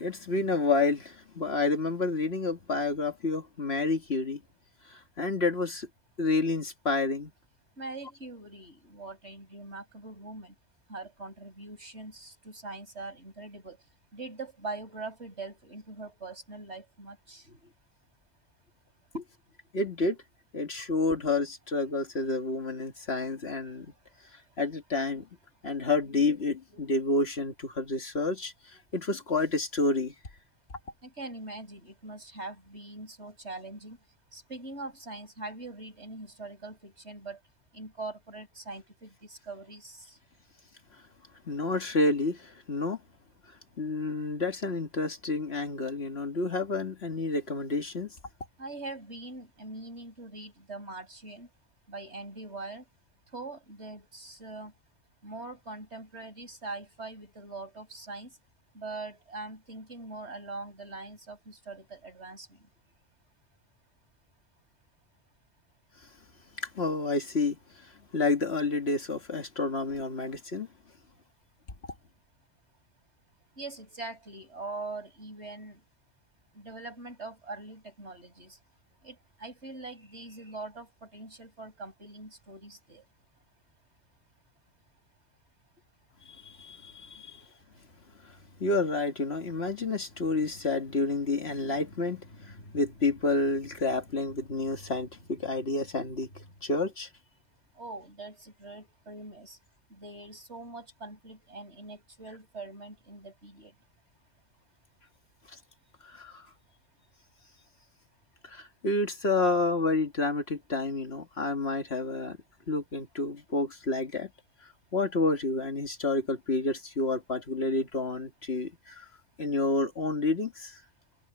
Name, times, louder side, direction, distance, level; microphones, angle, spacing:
voice 1, 0.0-4.4 4.9-5.9 6.2-7.3 19.7-20.2 20.5-23.9 24.6-25.3 25.6-30.1 41.5-43.0 43.8-48.2 66.6-67.6 67.8-70.7 86.3-87.5 88.2-97.1 105.5-105.6 106.0-106.5 108.4-112.4 112.7-114.3 114.9-119.1 119.4-120.8, left 3 dB, 55° left, 2.1 m, -29 dB
voice 2, 7.8-10.5 10.9-13.8 14.1-17.7 19.1-19.3 31.0-34.0 34.3-37.4 37.7-40.2 48.6-51.5 51.9-52.8 53.3-54.7 55.2-58.3 58.7-62.5 73.6-75.8 76.5-78.6 79.0-83.0 97.8-99.6 99.9-103.7, right 2 dB, 60° right, 6.6 m, -42 dB
omnidirectional pair, 1.3 m